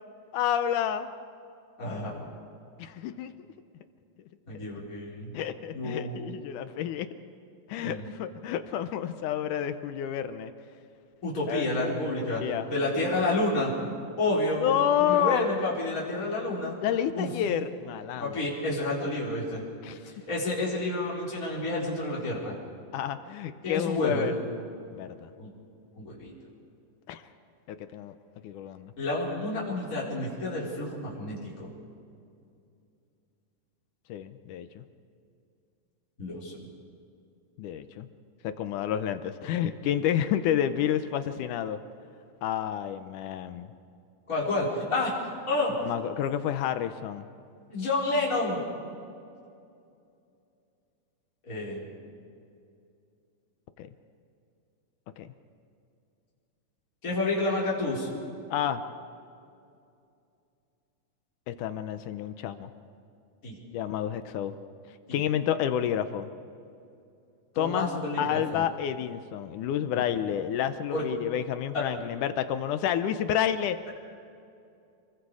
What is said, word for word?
Habla. Ajá. Aquí, porque. Y yo No. la pegué. ¿Cuál? Famosa obra de Julio Verne. Utopía, la Eh, República. Utopía. De la Tierra a la Luna. Obvio. Julio Verne, ¡No! papi, de la Tierra a la Luna. ¿La leíste Uf. ayer? Malandro. Papi, eso es alto libro, ¿viste? Ese, ese libro menciona el viaje al centro de la Tierra. Ah, ¿qué ¿Quién es es un un huevo? Weber? Verdad. Un, un huevito. El que tengo aquí colgando. La, una unidad de medida del flujo magnético. Sí, de hecho. Lo sé. De hecho. Se acomoda los lentes. ¿Qué integrante de Virus fue asesinado? Ay, man. ¿Cuál, cuál? ¡Ah! ¡Oh! Me acuerdo- Creo que fue Harrison. ¡John Lennon! Eh, Ok. Ok. ¿Quién fabrica la marca T U S? Ah. Esta me la enseñó un chamo Sí. llamado Hexo. ¿Quién inventó el bolígrafo? Thomas Tomás Bolígrafo. Alva Edison, Luz Braille, Laszlo Uy. Birria, Benjamin Ah, Franklin. Berta, como no sea Luis Braille.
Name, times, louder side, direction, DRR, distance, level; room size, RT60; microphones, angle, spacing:
voice 1, 0.3-1.1 2.8-3.3 5.3-7.1 7.7-10.5 11.5-11.9 12.4-12.7 13.1-13.2 14.6-15.5 16.8-18.4 19.8-20.0 22.9-24.3 24.9-25.3 27.1-27.2 27.7-28.2 28.4-28.9 34.1-34.8 37.6-38.1 38.4-41.8 42.4-43.7 45.7-47.3 53.8-53.9 55.2-55.3 58.5-58.8 61.5-62.7 63.7-64.6 65.1-66.3 67.6-67.9 68.2-73.8, left 10 dB, 75° left, 10 dB, 2.1 m, -29 dB
voice 2, 1.8-2.2 4.5-5.3 5.7-6.3 7.8-8.1 11.2-12.4 12.7-13.7 14.2-14.6 15.0-16.7 17.1-17.3 18.2-19.6 20.0-22.5 23.6-24.3 25.4-25.5 26.0-26.3 29.0-31.7 36.2-36.5 44.3-45.1 45.5-45.7 47.7-48.6 51.5-51.9 57.0-58.1 63.4-63.6 65.1-65.2 67.5-68.6 69.9-70.0 70.9-71.0 71.7-71.8, left 2 dB, 25° left, -6 dB, 4.8 m, -29 dB
28.5 x 22.0 x 4.9 m, 2.5 s
omnidirectional pair, 3.9 m